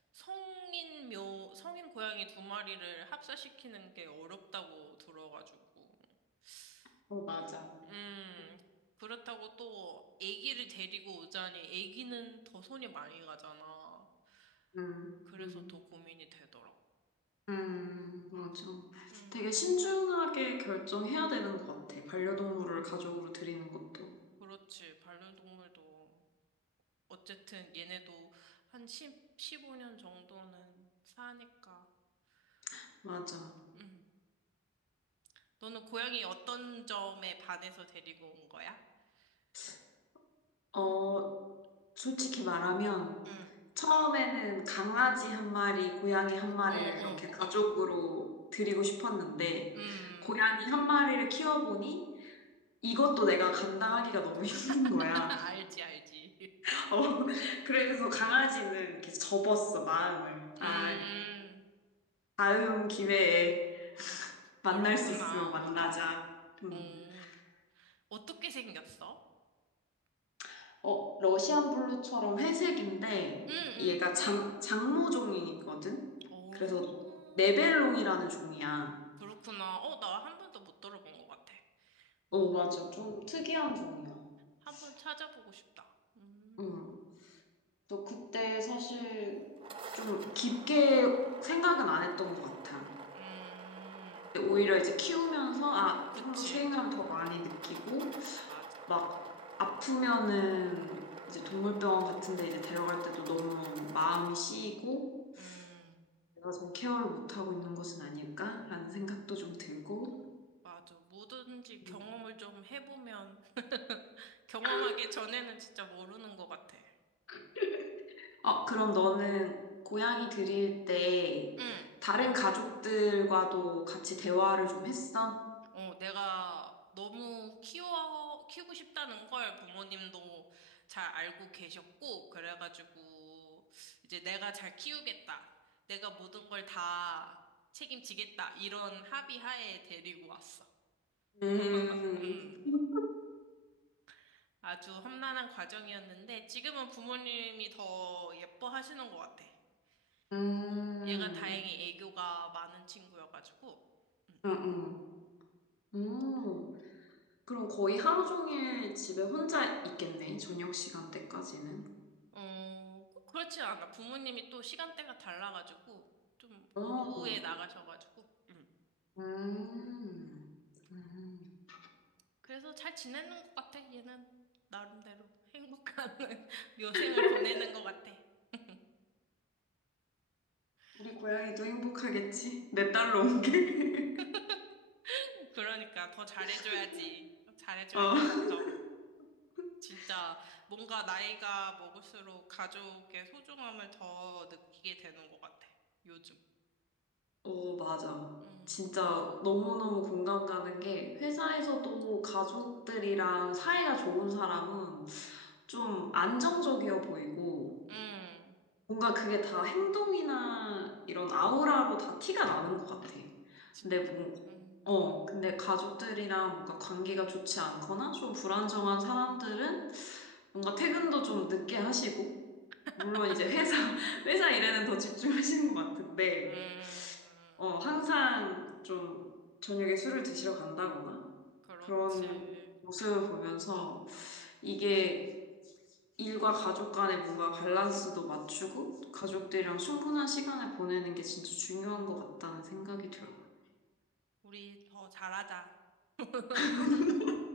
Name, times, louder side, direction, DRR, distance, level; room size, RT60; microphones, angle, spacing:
voice 1, 0.1-5.4 5.8-5.9 6.4-6.9 7.8-8.6 9.0-14.1 14.3-14.5 15.3-16.7 19.1-19.5 24.4-26.2 27.3-29.1 29.4-30.9 31.2-31.9 33.7-34.0 35.6-38.8 43.2-43.6 46.7-47.2 49.7-50.3 54.5-54.8 55.3-56.3 56.7-57.0 60.6-61.6 64.7-65.8 66.7-67.3 67.8-69.2 73.5-74.0 76.3-77.5 79.2-81.6 81.9-82.5 84.6-85.9 86.2-86.8 93.1-94.3 96.1-96.7 98.5-98.9 105.4-106.1 110.6-113.4 113.7-116.9 121.6-121.9 125.7-135.4 135.9-137.4 137.7-140.7 141.6-142.6 144.1-149.5 151.0-153.7 154.3-154.4 162.3-163.1 163.3-166.0 166.4-168.0 168.5-168.6 172.5-173.4 173.7-174.3 174.7-178.2 178.7-178.8 180.8-181.1 184.2-184.6 185.0-187.3 187.6-188.1 188.5-188.6 189.8-194.6 194.8-195.7 196.0-196.4 198.4-198.9 207.9-208.6 213.7-213.9 214.5-214.9 222.9-223.0 223.3-223.4 226.5-227.6 231.7-232.8 244.4-245.7 246.2-246.6, right 7 dB, 90° right, 10 dB, 0.4 m, -44 dB
voice 2, 7.1-7.8 14.7-15.1 15.4-15.7 17.5-24.1 32.7-33.5 39.5-39.8 40.7-41.2 42.0-43.2 43.8-47.0 47.4-48.3 48.5-52.4 52.8-55.3 56.6-61.0 62.4-64.3 64.6-66.2 66.6-67.3 70.4-73.4 73.8-76.0 76.5-76.9 77.3-78.9 82.3-84.2 86.6-86.9 87.9-89.4 89.9-91.1 91.4-92.9 94.3-98.6 98.9-99.1 99.6-101.0 101.3-105.0 105.4-105.7 106.4-110.1 111.9-112.0 114.7-115.0 117.3-117.9 118.2-119.5 119.9-121.5 122.0-125.3 141.4-142.3 142.6-143.0 150.3-151.5 154.4-155.0 155.9-156.7 157.5-159.7 160.0-161.8 166.8-167.4 169.2-170.4 170.9-171.8 176.9-177.3 181.0-184.0 186.4-187.1 187.9-188.7 189.6-189.7 189.9-190.1 197.4-198.3 198.7-207.7 208.9-213.3 213.5-214.3 214.9-222.3 223.0-226.5 226.8-227.1 227.6-229.3 229.6-231.2 231.8-232.4 232.8-235.2 236.2-243.3 246.5-247.4, left 3 dB, 85° left, 5 dB, 0.8 m, -33 dB
sound 1, 89.4-104.3, right 4 dB, 25° right, 0.3 m, -48 dB
8.2 x 4.8 x 4.4 m, 1.3 s
head